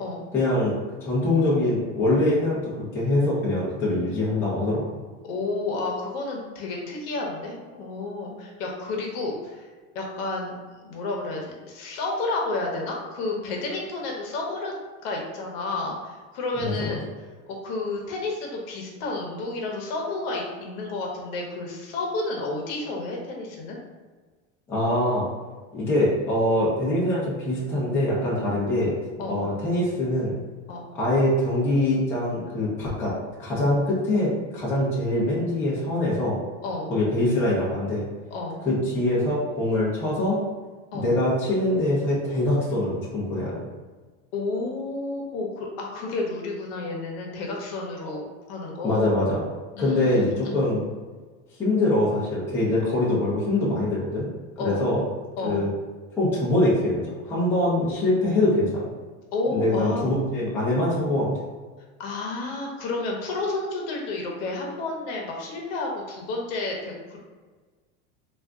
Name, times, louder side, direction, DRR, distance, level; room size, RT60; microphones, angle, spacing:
voice 1, 0.3-4.8 16.6-16.7 24.7-25.3 25.7-29.0 29.3-30.3 31.0-33.1 33.4-36.4 36.9-38.1 38.7-40.4 40.9-43.5 48.0-48.1 48.8-49.4 49.8-50.9 51.6-54.3 54.6-55.0 55.4-55.7 56.2-58.9 59.5-61.4, left 1 dB, 5° left, -8 dB, 0.5 m, -23 dB
voice 2, 5.2-9.7 9.9-14.7 15.0-17.0 17.5-23.8 29.2-29.4 30.7-30.9 36.6-36.9 38.3-38.6 40.9-41.1 44.3-49.0 49.8-50.7 54.6-54.8 55.4-55.6 59.3-60.1 62.0-67.2, left 2 dB, 50° left, 0 dB, 0.9 m, -31 dB
3.4 x 2.5 x 3.5 m, 1.4 s
supercardioid pair, 170°, 37 cm